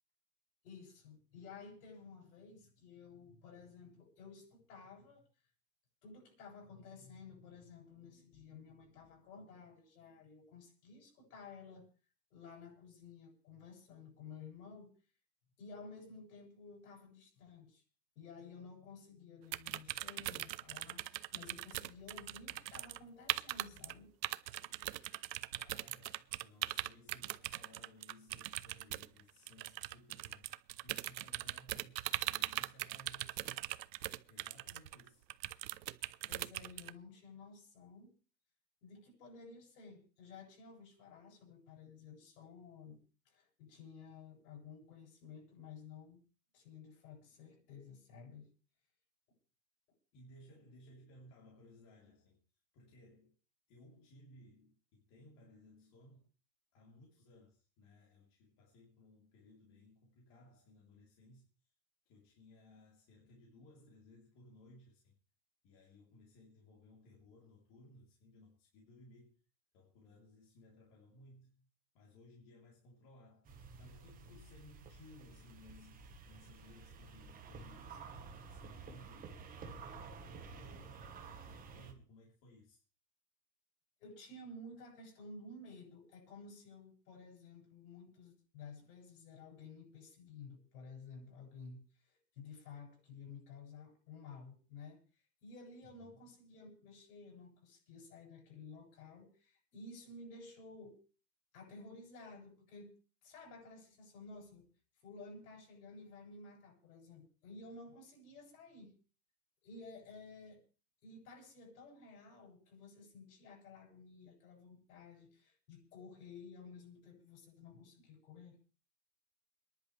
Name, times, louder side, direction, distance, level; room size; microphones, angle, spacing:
voice 1, 0.6-5.3 6.0-11.9 12.3-14.9 15.6-17.8 18.2-21.0 21.3-24.1 24.6-24.9 36.2-38.1 38.8-46.2 46.5-48.5 84.0-95.0 95.4-101.0 101.5-102.9 103.2-104.6 105.0-108.9 109.6-110.6 111.0-118.6, left 4 dB, 65° left, 7.8 m, -54 dB
sound 1, 19.5-23.0 23.3-23.9 24.2-36.9, right 14 dB, 90° right, 0.8 m, -40 dB
voice 2, 25.6-30.5 30.8-33.7 34.3-35.2 50.1-52.4 52.7-53.3 53.7-56.3 56.7-61.5 62.1-65.2 65.6-69.4 69.7-71.7 71.9-73.5 73.8-78.1 78.5-82.8 95.8-96.3, left 1 dB, 40° left, 3.6 m, -61 dB
sound 2, 73.5-81.9, right 5 dB, 15° right, 1.5 m, -52 dB
28.5 x 11.0 x 3.3 m
supercardioid pair, 150°, 50 cm